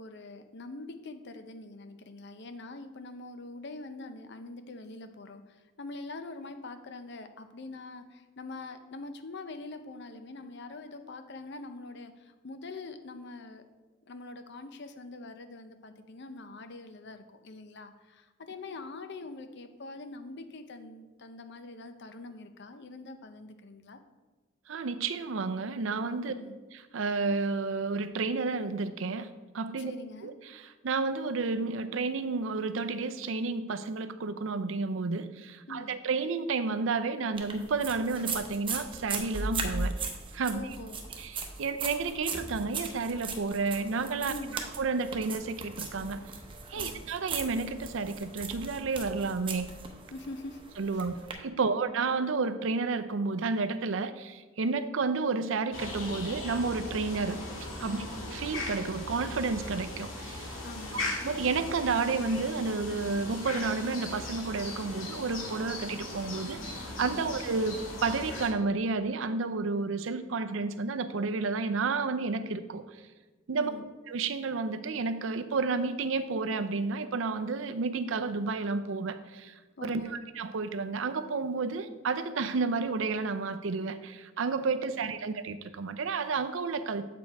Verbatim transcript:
ஒரு நம்பிக்கை தருதுன்னு நீங்க நினைக்கிறீங்களா? ஏன்னா, இப்ப நம்ம ஒரு உடை வந்து அணி அணிந்துட்டு வெளில போறோம். நம்மள எல்லாரும் ஒரு மாரி பார்க்குறாங்க அப்டின்னா, நம்ம நம்ம சும்மா வெளில போனாலுமே நம்மள யாரோ ஏதோ பார்க்குறாங்கன்னா, நம்மளோட முதல் நம்ம நம்மளோட கான்ஷியஸ் வந்து வர்றது வந்து பார்த்துக்கிட்டிங்கன்னா, நம்ம ஆடைகள்ல தான் இருக்கும் இல்லைங்களா? அதே மாரி ஆடை உங்களுக்கு எப்பவாவது நம்பிக்கை தந் தந்த மாதிரி ஏதாவது தருணம் இருக்கா? இருந்தா பகிர்ந்துக்கிறீங்களா? ஆ நிச்சயமாங்க. நான் வந்து ம். அ ஒரு ட்ரெய்னரா இருந்திருக்கேன். சரிங்க. அப்படிங்கும்போது, நான் வந்து ஒரு ட்ரெய்னிங் ஒரு முப்பது டேஸ் ட்ரெய்னிங் பசங்களுக்கு குடுக்கணும் அப்படிங்கும்போது, அந்த ம். ட்ரெய்னிங் டைம் வந்தாவே நான் அந்த முப்பது நாளுமே வந்து பார்த்தீங்கன்னா, சாரீல தான் போவேன். அப்படி ஓஹோ! என் என்கிட்ட கேட்டுருக்காங்க, "ஏன் சாரீல போற?" நாங்கலாம் என்னோட ம். கூட இருந்த ட்ரெய்னர்ஸே கேட்டுருக்காங்க. "ஏன் இதுக்காக ஏன் மெனக்கெட்டு சாரி கட்டுற? சுடிதார்லயே வரலாமே!" சொல்லுவாங்க. இப்போ நான் வந்து ஒரு ட்ரெய்னரா இருக்கும்போது, அந்த இடத்துல எனக்கு வந்து ஒரு சாரி கட்டும்போது, நம்ம ஒரு ட்ரெய்னர் அப்படின்னு ஒரு ஃபீல் கிடைக்கும். ஒரு கான்ஃபிடன்ஸ் கிடைக்கும். ஆமாங்க. பட் எனக்கு அந்த ஆடை வந்து அந்த ஒரு முப்பது நாளுமே அந்த பசங்க கூட இருக்கும்போது, ஒரு புடவ கட்டிட்டு போம்போது, அந்த ஒரு பதவிக்கான மரியாதை, அந்த ஒரு ஒரு செல்ஃப் கான்ஃபிடன்ஸ் வந்து அந்த புடவையில தான் நான் வந்து எனக்கு இருக்கும். இந்த மாதிரி ம். விஷயங்கள் வந்துட்டு எனக்கு இப்போ ஒரு நான் மீட்டிங்கே போறேன் அப்டின்னா, இப்போ நான் வந்து மீட்டிங்க்காக துபாய்லாம் போவேன். ஒரு ரெண்டு ஓகே. வாட்டி நான் போயிட்டு வந்தேன். அங்க போம்போது, அதுக்கு தகுந்த மாரி உடைகள நான் மாத்திருவேன். அங்க போயிட்டு சாரீலாம் கட்டிட்டு இருக்க மாட்டேன். ஏன்னா, அது அங்க உள்ள கல்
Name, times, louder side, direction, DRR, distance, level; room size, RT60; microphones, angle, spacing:
voice 1, 0.0-13.6 14.1-24.0 26.2-26.6 29.8-30.3 35.7-36.0 40.5-41.0 44.3-44.6 46.7-47.0 50.1-50.6 50.9-51.0 51.6-51.9 57.9-58.2 60.6-61.2 67.2-67.4 73.5-73.8 79.8-80.2, left 2 dB, 60° left, 9 dB, 0.7 m, -44 dB
voice 2, 24.7-26.4 26.7-29.3 29.5-29.9 30.2-40.0 40.3-40.6 41.2-44.3 44.8-46.2 46.7-49.7 50.8-57.4 57.8-58.0 58.3-60.6 61.2-73.0 73.5-73.7 74.1-87.0, right 4 dB, 70° right, 11 dB, 0.5 m, -31 dB
sound 1, 37.4-51.3, right 4 dB, 25° right, 0.8 m, -38 dB
sound 2, 55.7-68.5, left 2 dB, 85° left, 2.0 m, -38 dB
7.6 x 5.2 x 4.7 m, 1.2 s
head